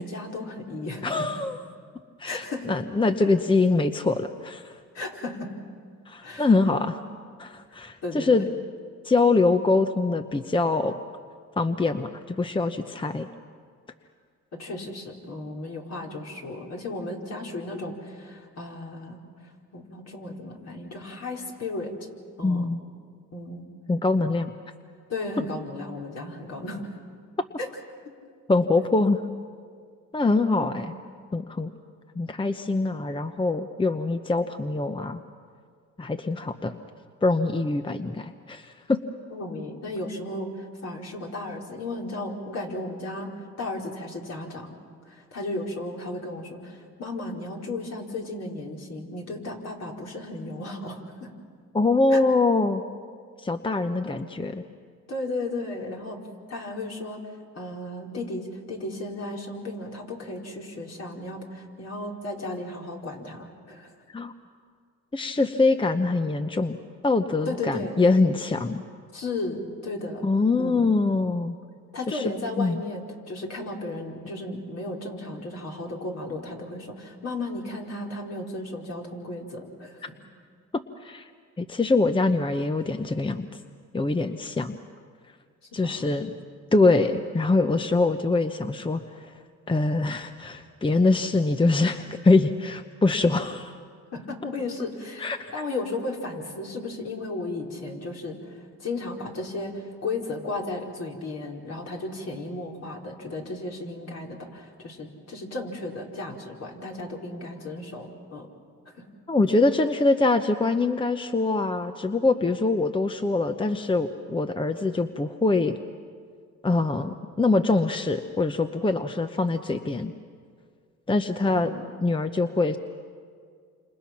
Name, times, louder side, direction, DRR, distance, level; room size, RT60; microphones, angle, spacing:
voice 1, 0.0-1.3 2.2-2.7 4.9-5.5 6.2-7.0 8.0-8.4 14.5-22.1 22.4-22.7 23.3-23.6 25.1-26.9 27.6-27.7 28.0-28.1 30.6-30.8 39.3-44.7 45.1-51.3 52.1-52.2 55.1-56.2 56.5-63.9 67.4-68.0 69.1-70.3 70.6-70.9 71.9-80.1 85.7-86.1 94.1-108.5 108.9-109.1 121.4-121.8, left 2 dB, 55° left, -1 dB, 4.5 m, -35 dB
voice 2, 1.0-1.6 2.2-4.8 6.1-7.0 7.4-8.5 9.0-11.0 11.6-13.3 22.4-22.8 23.9-24.5 28.5-29.2 30.1-30.8 31.3-31.7 32.2-35.2 36.0-36.8 37.2-39.0 51.7-52.8 53.4-54.6 64.1-64.3 65.1-66.8 67.0-68.8 70.2-71.6 72.1-72.3 72.6-72.8 81.0-81.3 81.6-83.5 83.9-84.8 85.7-86.3 86.7-89.3 89.7-93.8 95.2-95.5 109.3-115.8 116.6-120.1 121.1-121.7 122.0-122.8, left 3 dB, 15° left, 8 dB, 0.9 m, -24 dB
29.0 x 27.0 x 5.9 m, 2.1 s
cardioid pair, 90°, 30 cm